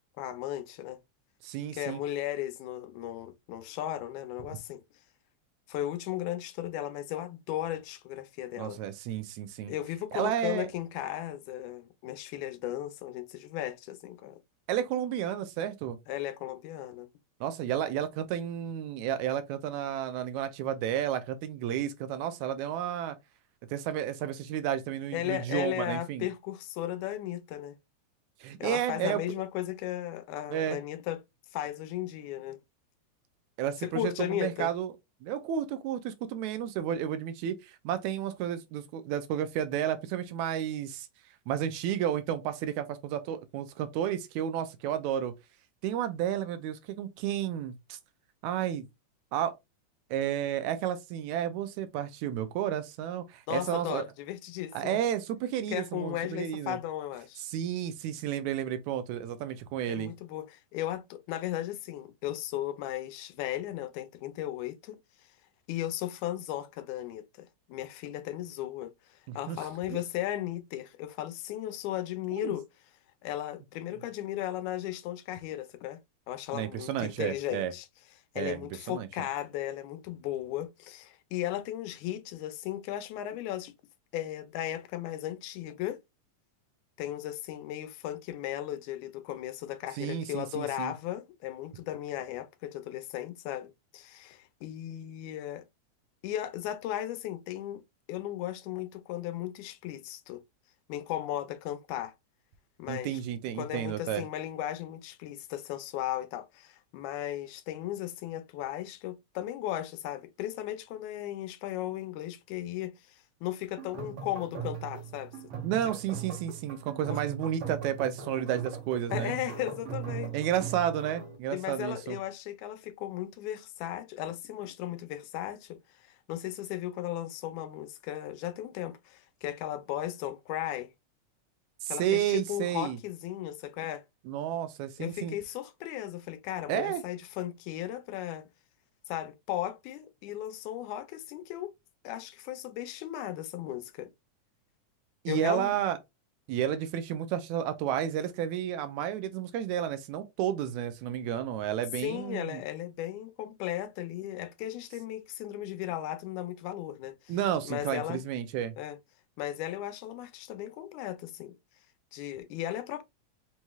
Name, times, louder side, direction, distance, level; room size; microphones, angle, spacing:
voice 1, 0.2-1.0 1.7-4.8 5.7-8.8 9.7-14.4 16.1-17.1 25.1-27.8 28.6-31.2 31.5-32.6 33.8-34.7 53.5-55.0 55.7-57.5 59.9-65.0 65.7-72.7 73.2-76.0 76.3-77.9 78.4-83.7 84.1-86.0 87.0-95.6 96.2-97.8 98.1-100.4 100.9-102.1 102.8-103.2 103.6-115.4 115.8-115.9 117.1-117.2 119.1-120.3 121.5-130.9 131.9-134.0 135.0-138.5 139.1-141.7 142.0-144.1 145.3-145.8 152.0-157.4 157.7-158.2 158.8-159.0 159.4-161.5 162.1-163.0, left 13 dB, 90° left, 2.1 m, -36 dB
voice 2, 1.4-2.0 8.6-9.7 10.1-10.7 14.7-16.0 17.4-23.2 23.7-26.3 28.4-29.2 30.5-30.8 33.6-34.9 35.2-41.1 41.5-45.3 45.8-48.0 48.4-48.8 49.3-49.6 50.1-54.0 54.7-56.8 57.5-60.1 69.3-69.6 69.9-70.0 72.4-72.5 76.5-77.7 78.4-79.1 90.0-90.9 102.9-104.2 115.6-119.3 120.3-122.2 131.8-133.0 134.3-135.4 136.7-137.0 145.3-146.0 146.5-152.6 157.3-158.8, right 10 dB, 80° right, 1.9 m, -32 dB
sound 1, 113.8-121.4, right 8 dB, 60° right, 1.9 m, -39 dB
5.4 x 3.1 x 2.3 m
omnidirectional pair, 3.4 m